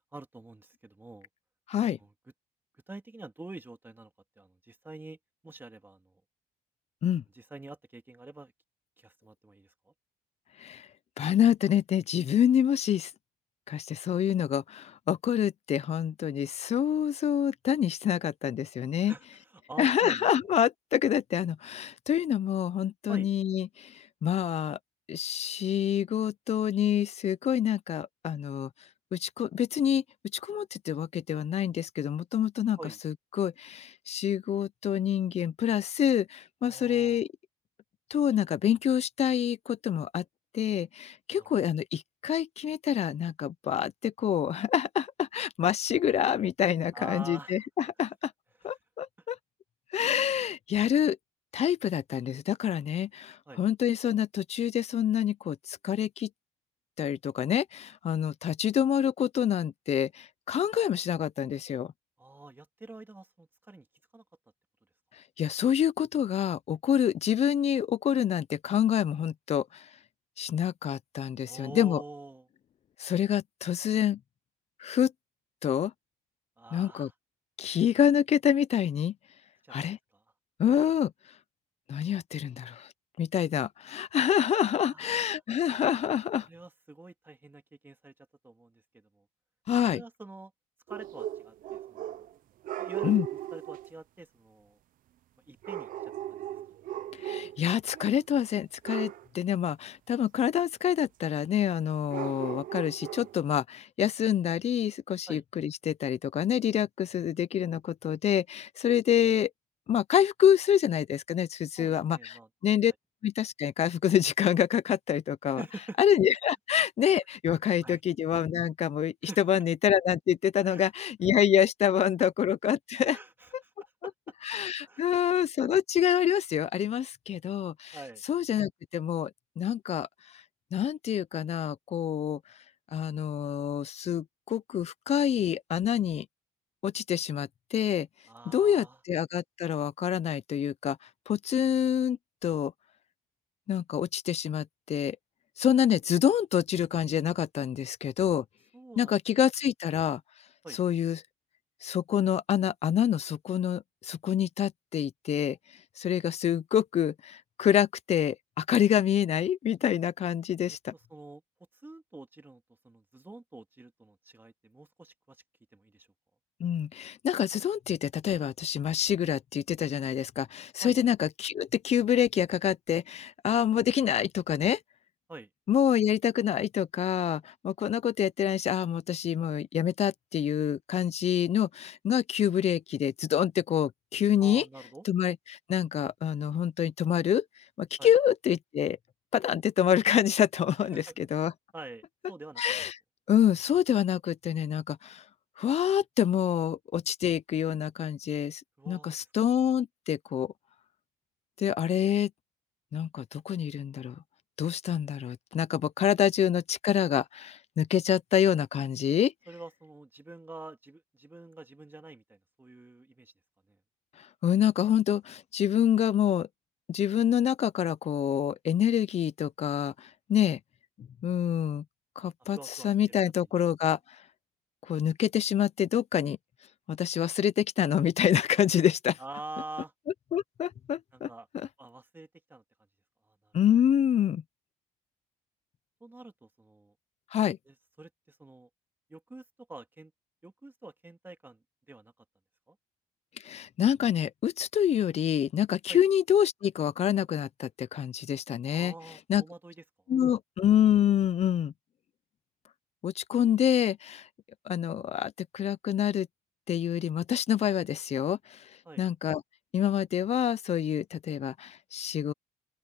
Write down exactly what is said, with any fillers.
あると思うんですけども、あはい。の、ぐ具体的にはどういう状態なのかって、あの、実際にもしあれば、あの、うん。実際にあった経験があれば、き聞かせてもらってもいいですか？バーンアウトねって自分にもしすかしてそういうのが起こるってほんとに想像だにしてなかったんですよね。ああ、そうなんですね。全くだってあの、というのもほんとはい。に、まあ、仕事にすごいなんかあの、打ちこ別に打ちこもってたわけではないんですけど、もともとなんかはい。すっごい仕事人間プラス、ま、ああ。それとなんか勉強したいこともあって、結構なるほど。あの、いっかい決めたらなんかバーってこうまっしぐらみたいな感じああ。でやるタイプだったんです。だからね、はい。ほんとにそんな途中でそんなにこう疲れ切ったりとかね、あの、立ち止まることなんて考えもしなかったんですよ。ああ、やってる間はその疲れに気づかなかったってことですか？いや、そういうことが起こる自分に起こるなんて考えもほんとしなかったんでおすよ。でも、お。それが突然、ふっと、なんかああ。気が抜けたみたいに、来ちゃっあれ？たんですか？うーん、何やってるんだろうみたいな。ああ。それはすごい大変な経験されちゃったと思うんですけども、それはい。はその疲れとは違って、その、ま、いわゆるうん。普通の疲れとは違って、その、ま、いっぺんに来ちゃった感じですか？いや、疲れとはぜん疲れってね、ま、多分体の疲れだったらね、あの、分かるし、ちょっと、ま、休んだり、少しはい。ゆっくりしてたりとかね、リラックスできるなことで、それで、ま、回復するじゃないですかね、普通は。ま、そうですね、ま年齢はい。に確かに回復の時間がかかったりとかはあるにはね、若いはい。時にはなんかもう一晩寝たらなんて言ってたのが、いやいやした晩どころかってうーん、その違いはありますよ。ありますけど、はい。そうじゃなくてもうなんか、なんていうかな、こう、あの、すっごく深い穴に落ちてしまって、どうやっああ。て上がったらわからないというか、ポツンとなんか落ちてしまって、そんなね、ズドンと落ちる感じじゃなかったんですけど、そうなんか気なんですね。が付いたら、はい。そういう底の穴穴の底の底に立っていて、それがすっごく暗くて明かりが見えないみたいな感じでした。えっと、その、ポツンと落ちるのと、そのズドンと落ちるとの違いって、もう少し詳しく聞いてもいいでしょうか？うん、なんかズドンって言って、例えば私まっしぐらって言ってたじゃないですか。そはい。れでなんかキューって急ブレーキがかかって、ああ、もうできないとかね、はい。もうやりたくないとか、もうこんなことやってないし、ああ、もう私もうやめたっていう感じのが急ブレーキでズドンってこう急ああ、になるほど。止まりなんかあの、ほんとに止まる、ま、キキュはい。ーって言って、パタンって止まる感じだと思うんですけど。はい、そうではなかったと。うん、そうではなくってね、なんか、ふわってもう落ちていくような感じです。うわ、なんかストーンってこう、で、あれ、なんかどこにいるんだろう、どうしたんだろう、なんかもう体中の力が抜けちゃったような感じ？それはその自分が自分自分が自分じゃないみたいな、そういうイメージですかね？うん、なんかほんと、自分がもう、自分の中からこうエネルギーとか、ね、うん、活あ、ふわ発さふわしてるみたいなと感じですか？ころが、こう抜けてしまって、どっかに私忘れてきたのみたいな感じでした。ああ。なんか、あ、忘れてきたのって感じですか？ああ、なうーるほど。ん。となると、その、はい。え、それってその、抑うつとかけん抑うつとは倦怠感ではなかったんですか？なんかね、鬱というより、なんかはい。急にどうしていいか分からなくなったって感じでしたね。ああ、なんか、戸惑いですか？うーん、うん。落ち込んで、あの、わあって暗くなるっていうよりも、私の場合はですよ、はい。なんか今まではそういう例えばしご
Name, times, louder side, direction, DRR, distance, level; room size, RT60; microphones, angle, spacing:
voice 1, 0.1-1.3 1.8-1.9 2.9-4.1 4.4-5.2 5.4-6.1 7.3-8.5 9.0-9.9 19.0-20.3 23.1-23.3 32.8-33.0 36.6-37.2 41.3-41.5 46.9-47.6 53.5-53.6 62.2-63.9 64.1-64.2 71.5-72.5 76.6-77.1 79.6-79.7 80.1-80.2 84.9-85.4 86.4-88.1 88.4-89.2 89.9-90.5 90.9-92.3 92.7-94.8 95.5-96.4 105.3-105.4 111.8-112.5 115.5-116.0 117.8-118.0 119.2-119.4 120.6-120.9 123.0-123.7 124.0-124.1 124.8-125.3 127.9-128.2 138.3-139.0 148.7-149.1 150.6-150.8 160.7-161.4 161.7-165.4 165.7-166.1 170.8-171.0 175.3-175.5 184.4-185.0 188.0-188.1 190.8-191.1 191.7-192.6 198.8-199.2 209.5-213.3 213.7-213.8 222.5-223.2 229.2-229.9 231.1-231.5 231.8-232.6 233.3-233.5 236.0-236.9 237.7-238.7 239.1-239.4 239.7-240.1 240.4-241.6 241.9-242.1 242.7-242.8 245.9-246.0 248.7-249.8 258.8-259.1, right 2 dB, 15° right, 2.7 m, -46 dB
voice 2, 11.2-13.1 13.7-19.1 19.8-23.9 24.2-24.8 25.1-28.7 29.1-30.0 30.4-32.8 33.0-37.3 38.1-40.2 40.5-48.3 48.6-49.4 49.9-51.2 51.5-56.3 57.0-61.9 65.4-69.8 70.4-72.0 73.0-74.2 74.8-75.1 75.6-75.9 76.7-77.1 77.6-79.1 79.7-80.0 80.6-81.1 81.9-82.9 83.2-86.5 89.7-90.0 93.0-93.3 97.2-109.5 109.9-112.3 112.6-112.9 113.2-115.6 116.0-123.2 124.4-128.0 128.3-129.3 129.6-130.1 130.7-132.4 132.9-136.3 136.8-138.1 138.5-141.0 141.3-142.7 143.7-145.2 145.6-148.4 149.0-150.2 150.7-151.2 151.8-155.6 156.0-160.9 166.6-174.8 175.7-184.6 185.0-187.4 187.8-189.0 189.3-191.5 192.6-192.9 193.3-195.2 195.6-198.6 198.9-200.5 201.6-202.3 202.9-204.1 204.6-209.3 214.4-216.5 216.9-220.6 221.2-221.8 222.2-224.0 224.9-226.4 226.9-229.2 230.3-231.3 233.5-234.4 237.3-237.6 243.4-248.9 249.3-249.4 250.1-251.7 253.0-254.3 254.7-256.3 256.7-258.6 259.0-259.4 259.7-262.3, left 9 dB, 45° left, 0.7 m, -27 dB
Dog Across The Street, 90.9-92.3 92.6-93.9 95.6-97.7 97.9-98.2 98.8-99.3 102.1-103.4, right 12 dB, 65° right, 0.7 m, -37 dB
open air
cardioid pair, 120°, 15 cm